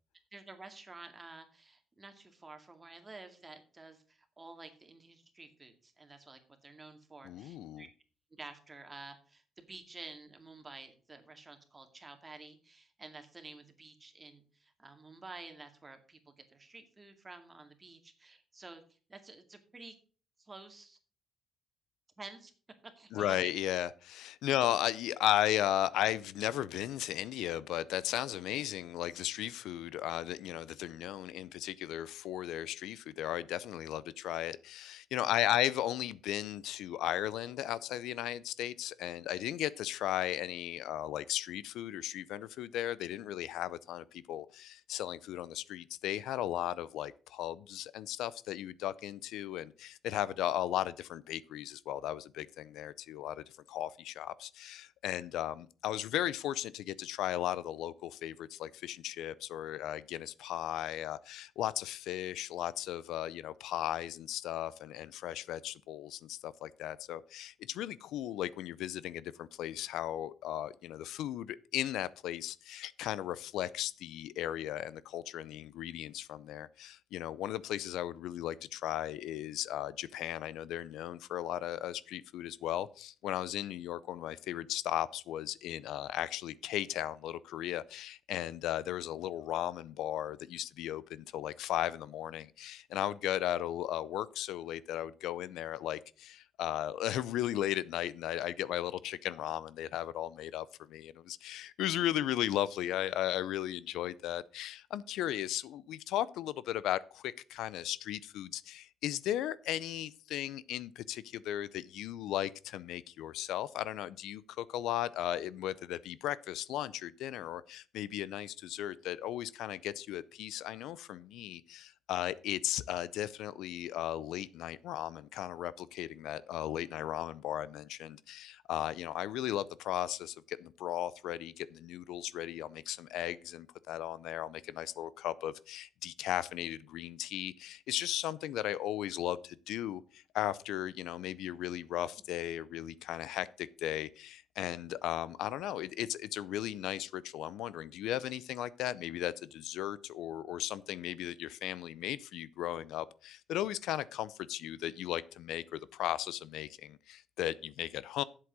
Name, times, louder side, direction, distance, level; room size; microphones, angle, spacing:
voice 1, 0.3-7.9 8.3-20.0 20.4-21.0 22.2-22.5 22.8-23.5 24.7-24.8, right 3 dB, 25° right, 2.1 m, -51 dB
voice 2, 7.2-7.8 23.1-158.2, left 12 dB, 85° left, 0.4 m, -36 dB
8.0 x 7.6 x 6.2 m
cardioid pair, 90°, 0 cm